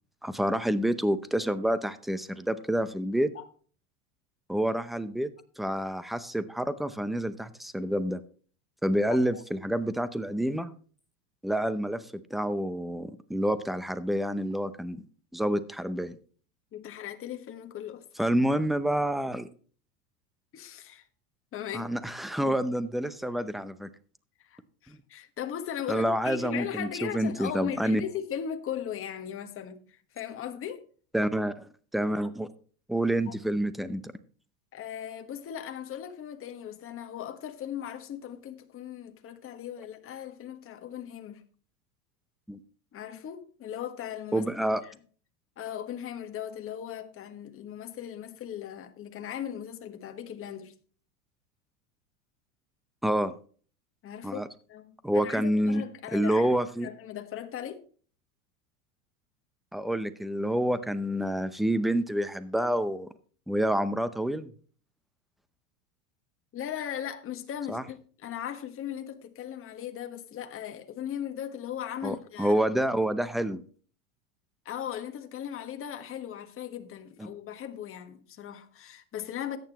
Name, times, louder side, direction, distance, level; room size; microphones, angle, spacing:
voice 1, 0.2-3.3 4.5-5.3 5.6-8.2 8.8-10.8 11.4-12.0 12.3-15.0 15.3-16.2 18.2-19.5 21.7-23.9 24.9-25.0 25.9-28.0 31.1-31.7 31.9-32.5 32.9-34.1 42.5-42.6 44.3-44.8 53.0-53.3 54.2-54.5 55.0-55.8 56.1-56.9 59.7-63.1 63.5-64.5 67.7-67.8 72.0-73.6, right 1 dB, ahead, 0.6 m, -28 dB
voice 2, 9.0-9.4 16.7-18.0 20.5-21.1 21.5-21.9 22.4-22.6 24.4-30.8 33.3-33.4 34.7-41.4 42.9-44.5 44.8-45.0 45.6-50.7 54.0-54.4 54.7-57.8 66.5-72.5 74.6-79.6, left 9 dB, 30° left, 1.5 m, -38 dB
14.0 x 9.2 x 3.0 m
supercardioid pair, 125°, 44 cm